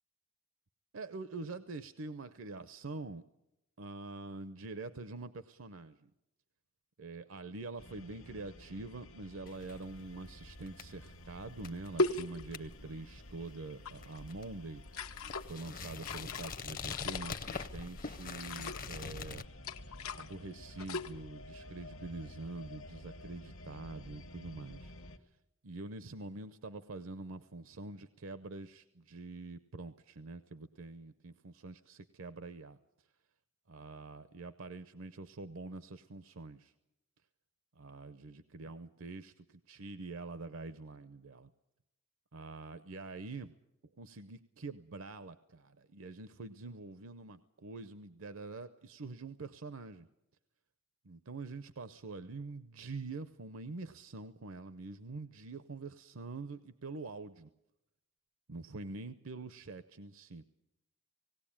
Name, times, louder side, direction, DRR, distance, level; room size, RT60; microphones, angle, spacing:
voice 1, 0.9-3.3 3.8-6.1 7.0-14.8 15.4-19.4 20.1-24.9 25.6-32.8 33.7-36.7 37.8-41.5 42.3-43.6 44.0-50.1 51.0-57.5 58.5-60.4, right 3 dB, 70° right, 12 dB, 0.7 m, -45 dB
sound 1, 7.8-25.2, left 1 dB, 70° left, 1.3 m, -52 dB
sound 2, 9.5-19.4, left 5 dB, 40° left, 0.7 m, -45 dB
sound 3, 11.0-11.1 12.0-12.7 13.7-14.2 14.8-15.5 16.0-17.6 18.4-19.0 19.6-20.3 20.7-21.1, left 2 dB, 90° left, 1.0 m, -37 dB
18.5 x 17.5 x 8.7 m, 0.86 s
head